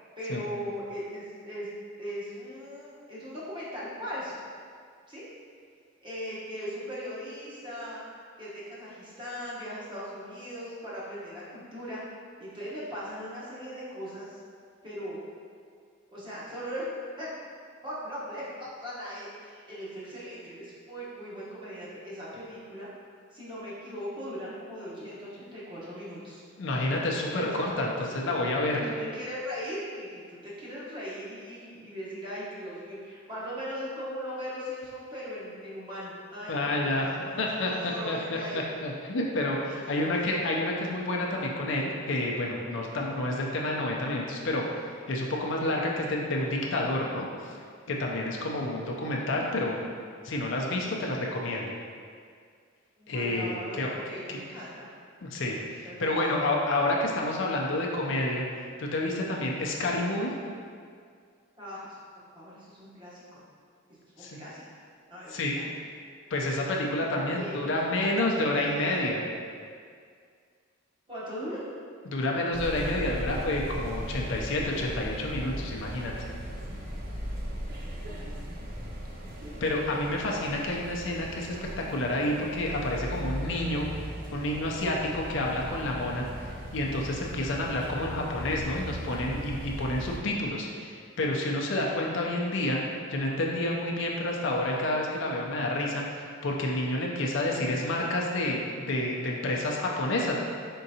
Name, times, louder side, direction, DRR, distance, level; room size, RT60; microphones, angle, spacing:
voice 1, 0.2-1.7 2.0-4.3 5.1-5.2 6.0-8.0 8.4-12.0 12.4-14.4 14.8-15.2 16.1-16.9 17.2-17.3 17.8-18.4 18.8-22.9 23.3-26.4 27.3-27.9 28.7-38.7 40.0-40.1 53.0-54.9 55.8-56.3 61.6-61.9 62.3-63.4 63.9-64.6 65.1-65.7 67.0-69.0 71.1-71.6, equal, 25° right, -8 dB, 1.0 m, -39 dB
voice 2, 26.6-27.9 28.2-28.8 36.5-37.1 37.4-37.7 38.0-44.6 45.1-47.5 47.9-49.8 50.2-51.7 53.1-53.9 54.3-54.4 55.2-58.4 58.8-60.3 64.2-64.4 65.3-65.5 66.3-69.2 72.0-76.3 79.6-83.9 84.3-86.3 86.7-92.8 93.1-100.3, left 1 dB, 60° left, -1 dB, 0.5 m, -29 dB
sound 1, 72.5-90.2, equal, 45° right, 0.5 m, -38 dB
4.4 x 3.8 x 2.7 m, 2.1 s
head